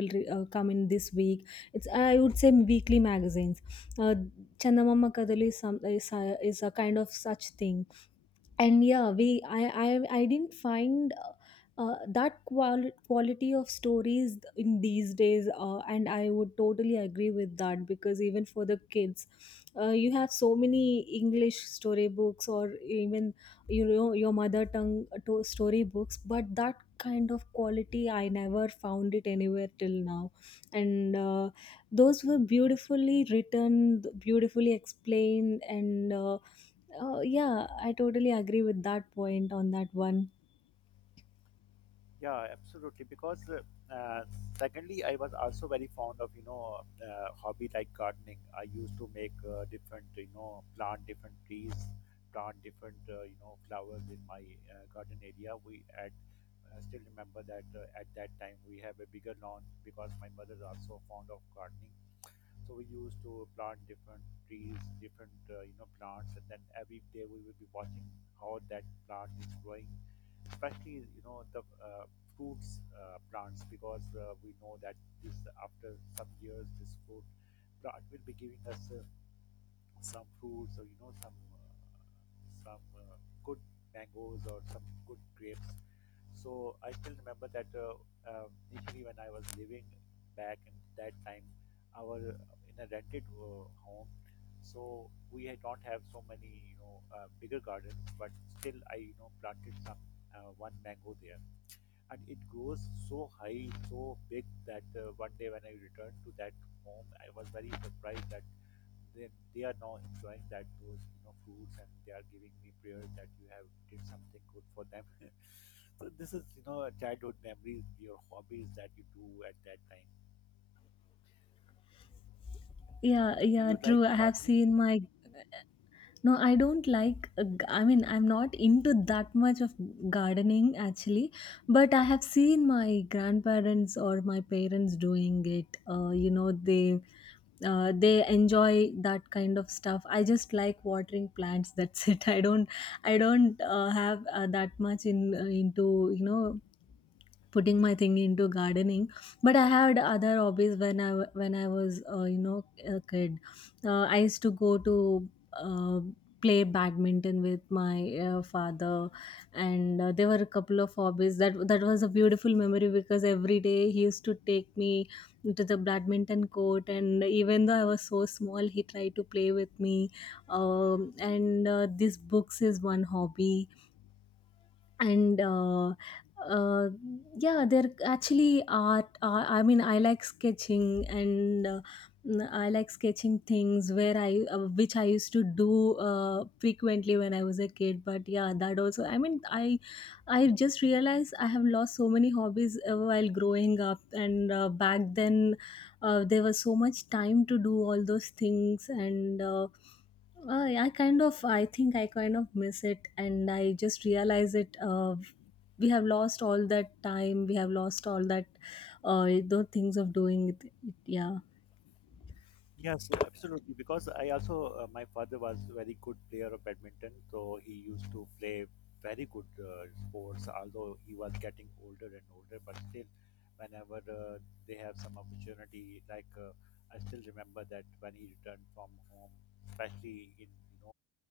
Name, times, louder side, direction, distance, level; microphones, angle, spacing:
voice 1, 0.0-8.0 8.6-19.1 19.4-34.8 35.1-40.3 123.0-125.1 125.3-125.6 126.0-146.6 147.5-156.1 156.4-173.7 175.0-199.7 200.4-205.3 205.8-211.4, left 5 dB, 10° left, 0.4 m, -29 dB
voice 2, 42.2-42.9 43.2-43.6 43.9-48.1 48.5-49.7 49.9-51.0 51.5-52.0 52.3-52.5 52.8-56.1 56.7-57.0 57.5-58.9 59.3-59.6 60.0-60.2 60.5-61.7 62.7-63.8 64.5-65.0 65.5-65.7 66.0-66.4 66.8-68.1 68.4-68.8 69.1-70.0 70.5-71.4 71.8-72.1 72.4-74.9 75.2-76.0 76.4-76.7 77.1-77.2 77.8-77.9 78.4-79.0 80.0-81.1 82.7-82.8 83.5-83.6 83.9-84.8 85.4-85.7 86.4-88.0 88.3-89.8 90.4-90.6 91.0-91.4 91.9-92.4 92.8-94.0 94.7-95.1 95.3-96.0 96.9-98.3 98.6-99.1 99.4-99.9 100.3-101.4 102.3-104.4 104.7-106.1 106.4-106.5 106.9-107.0 107.4-108.4 109.2-109.3 109.6-111.0 111.5-111.7 112.1-112.2 112.8-113.2 113.5-113.6 113.9-114.2 114.9-115.0 116.0-118.9 119.2-119.8 123.6-124.3 212.8-216.8 217.0-218.7 219.0-221.5 221.8-222.2 222.7-223.0 223.7-224.4 224.7-226.5 226.9-228.9 229.8-230.3 230.9-231.0, left 14 dB, 65° left, 1.8 m, -44 dB
supercardioid pair, 75°, 50 cm